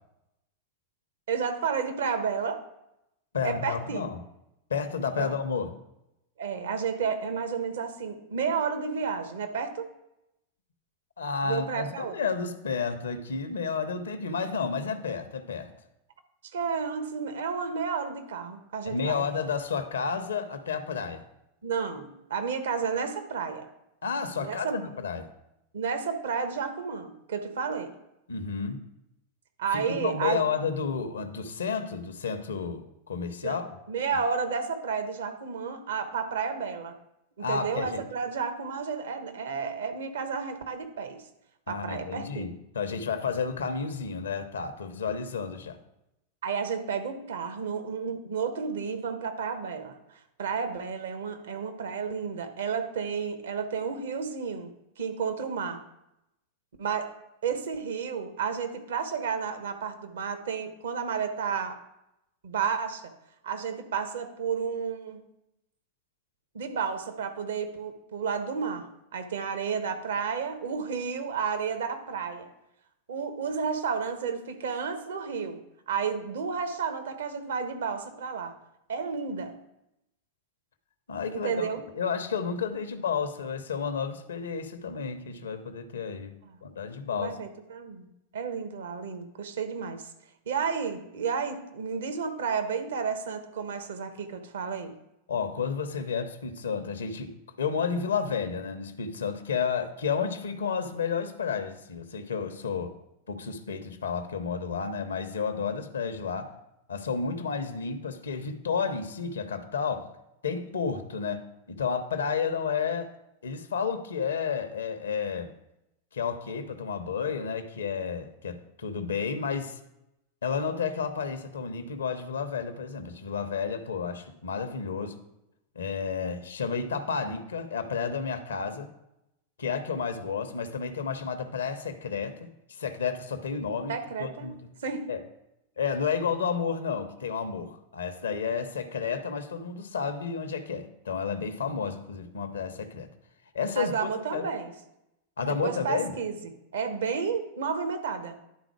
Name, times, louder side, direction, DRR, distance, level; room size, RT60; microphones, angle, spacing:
voice 1, 1.3-2.6 3.4-4.1 5.2-5.3 6.4-9.9 11.4-12.2 16.5-19.2 21.6-23.7 24.4-24.8 25.7-27.9 29.6-30.4 33.4-33.6 33.9-36.9 37.4-41.2 41.7-42.5 46.4-54.7 55.0-55.8 56.8-57.1 57.4-61.7 62.4-63.1 63.4-65.2 66.5-68.8 69.1-72.5 73.1-75.6 75.9-78.5 78.9-79.5 81.3-81.8 86.5-86.6 87.1-88.1 88.3-90.0 90.5-95.0 133.9-134.5 134.8-135.1 143.8-144.7 145.6-146.4 146.7-148.3, right 6 dB, 65° right, 7 dB, 0.9 m, -31 dB
voice 2, 3.3-4.2 4.7-5.7 11.2-15.7 18.8-21.2 24.0-25.2 28.3-28.8 29.7-33.8 37.4-38.0 41.7-45.8 81.1-81.7 81.9-86.3 86.6-87.3 95.3-102.9 103.3-106.5 106.9-110.0 110.4-111.4 111.7-113.1 113.4-115.5 116.1-119.8 120.4-125.2 125.7-128.9 129.6-133.9 134.2-134.6 135.1-135.2 135.8-143.1 143.5-143.9 144.3-144.4 145.4-146.1, left 6 dB, 70° left, 9 dB, 0.7 m, -31 dB
10.5 x 3.8 x 4.7 m, 0.86 s
figure-of-eight pair, 90°, 0 cm